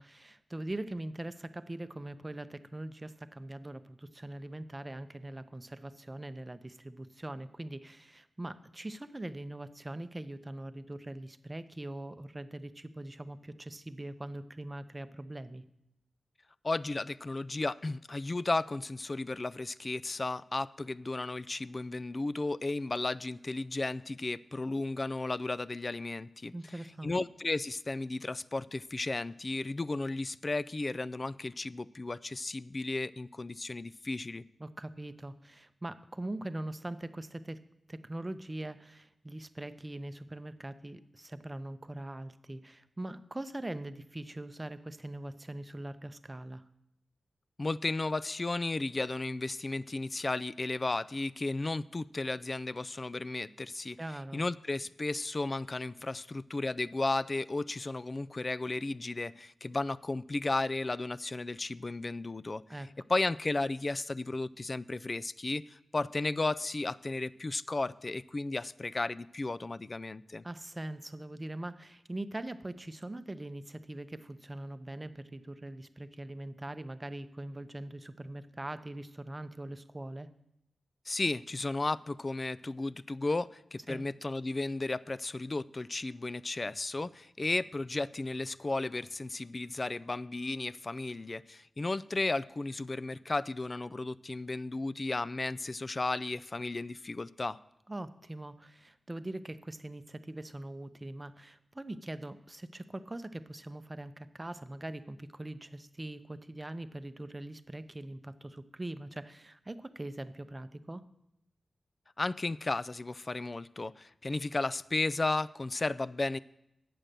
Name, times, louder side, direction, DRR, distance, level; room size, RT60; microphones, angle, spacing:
voice 1, 0.0-15.6 26.5-27.1 34.6-46.6 54.0-54.4 62.7-62.9 70.4-80.3 83.9-84.1 97.9-111.0, right 1 dB, 25° right, 12 dB, 0.6 m, -42 dB
voice 2, 16.6-26.5 27.0-34.4 47.6-54.0 54.3-62.6 63.1-70.4 81.1-97.6 112.2-116.4, left 2 dB, 40° left, 18 dB, 0.3 m, -34 dB
8.7 x 7.7 x 6.7 m, 0.85 s
cardioid pair, 55°, 0 cm